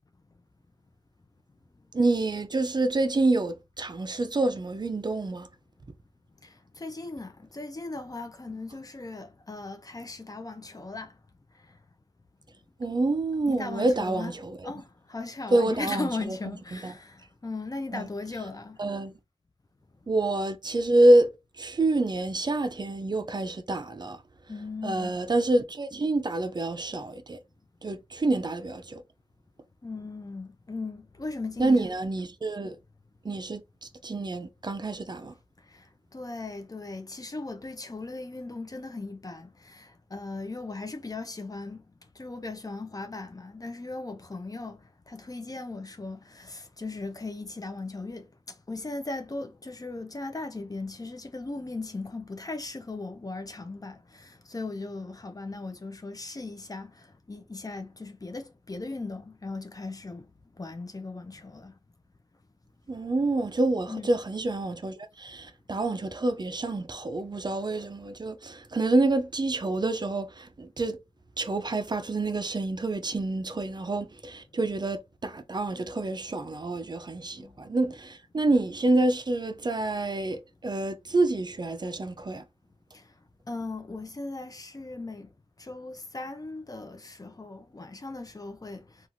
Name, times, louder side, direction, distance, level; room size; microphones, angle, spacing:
voice 1, 1.9-5.5 12.8-14.6 15.5-16.5 16.8-16.9 17.9-18.1 18.8-19.1 20.1-21.3 21.6-24.2 24.8-27.4 27.8-29.0 31.6-32.8 33.2-35.3 62.9-71.0 71.4-82.4, right 2 dB, 40° right, 0.4 m, -27 dB
voice 2, 6.4-11.1 13.5-14.3 14.6-18.8 24.5-25.2 29.8-31.9 36.1-41.8 42.2-44.8 45.1-48.3 48.7-60.3 60.6-61.7 63.9-64.1 77.4-77.5 83.5-85.3 85.6-88.8, left 3 dB, 35° left, 0.5 m, -38 dB
2.9 x 2.4 x 2.5 m
wide cardioid pair, 65°, 11 cm